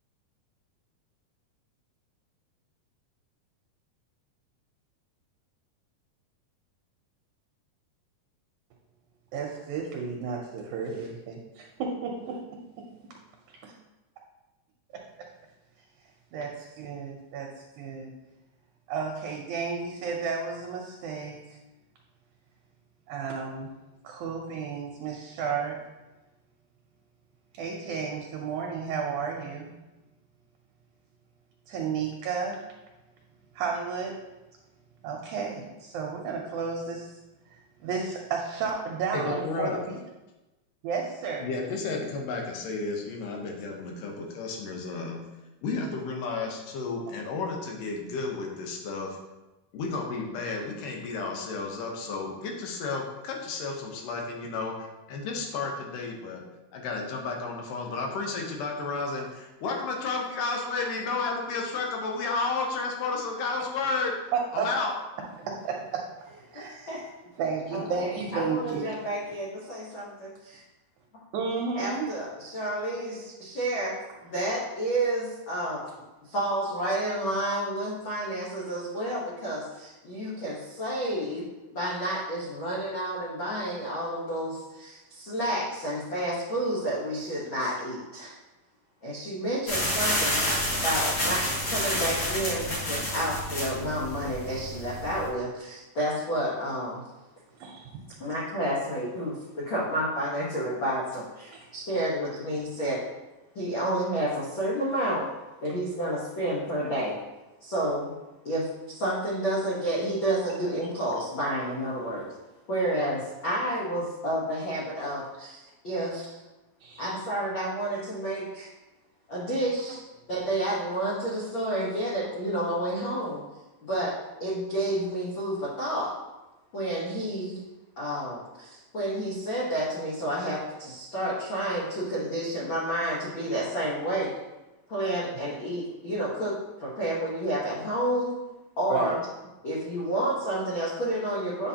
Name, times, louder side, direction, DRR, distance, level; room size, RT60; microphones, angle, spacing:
voice 1, 9.3-12.4 16.3-17.5 17.8-18.1 18.9-21.6 23.1-23.7 24.0-25.8 27.6-29.7 31.7-32.6 33.6-34.1 35.0-37.1 37.8-40.0 40.8-41.5 64.3-64.7 65.4-66.0 66.5-67.1 67.4-68.9 71.3-72.1 97.6-97.9 116.8-117.2 138.9-139.2, right 5 dB, 75° right, 0 dB, 2.0 m, -32 dB
voice 2, 39.1-39.8 41.4-45.2 45.6-49.2 49.7-56.4 56.7-64.1 64.5-64.9, left 3 dB, 75° left, 1 dB, 2.5 m, -32 dB
voice 3, 66.5-67.0 67.7-70.6 71.1-71.2 71.7-75.8 76.2-81.4 81.7-88.4 89.0-90.4 90.7-97.0 98.2-103.0 103.5-105.3 105.6-107.2 107.6-108.1 108.4-112.3 112.7-116.4 117.0-118.7 119.3-120.0 120.3-123.4 123.8-126.1 126.7-127.6 128.0-134.3 134.9-138.3 138.8-139.2 139.6-141.7, right 1 dB, 60° left, -7 dB, 1.3 m, -30 dB
sound 1, 89.7-95.3, left 1 dB, 45° left, 2.7 m, -29 dB
8.9 x 5.7 x 2.9 m, 1.1 s
omnidirectional pair, 4.0 m